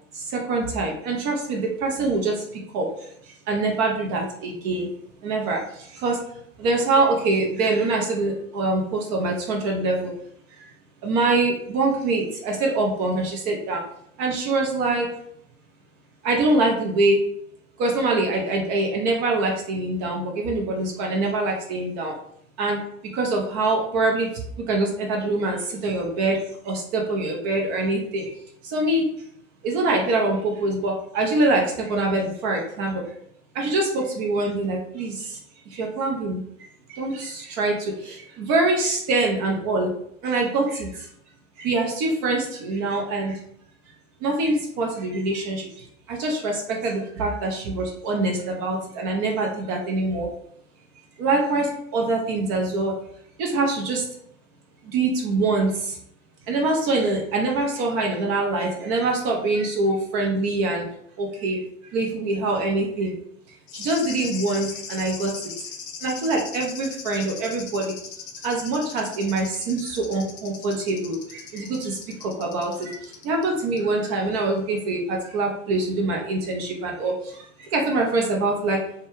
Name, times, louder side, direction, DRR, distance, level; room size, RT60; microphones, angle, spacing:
voice 1, 0.1-2.4 2.7-2.9 3.5-4.9 5.2-5.6 6.0-6.2 6.6-10.1 11.0-13.8 14.2-15.1 16.2-17.2 17.8-22.1 22.6-22.8 23.1-24.3 24.7-26.4 26.6-28.3 28.6-29.0 29.6-33.0 33.6-35.4 35.7-36.4 37.0-39.9 40.2-40.9 41.6-43.4 44.2-45.7 46.1-50.3 51.2-52.9 53.4-54.0 54.9-56.0 56.5-60.9 61.2-61.6 61.9-63.1 63.7-65.3 66.0-67.9 68.4-77.4 77.7-78.8, right 2 dB, 45° right, 0 dB, 0.6 m, -24 dB
sound 1, 63.7-73.5 73.8-73.9, left 6 dB, 60° left, 0.6 m, -39 dB
2.2 x 2.1 x 3.0 m, 0.69 s
hypercardioid pair, 95°, 40 cm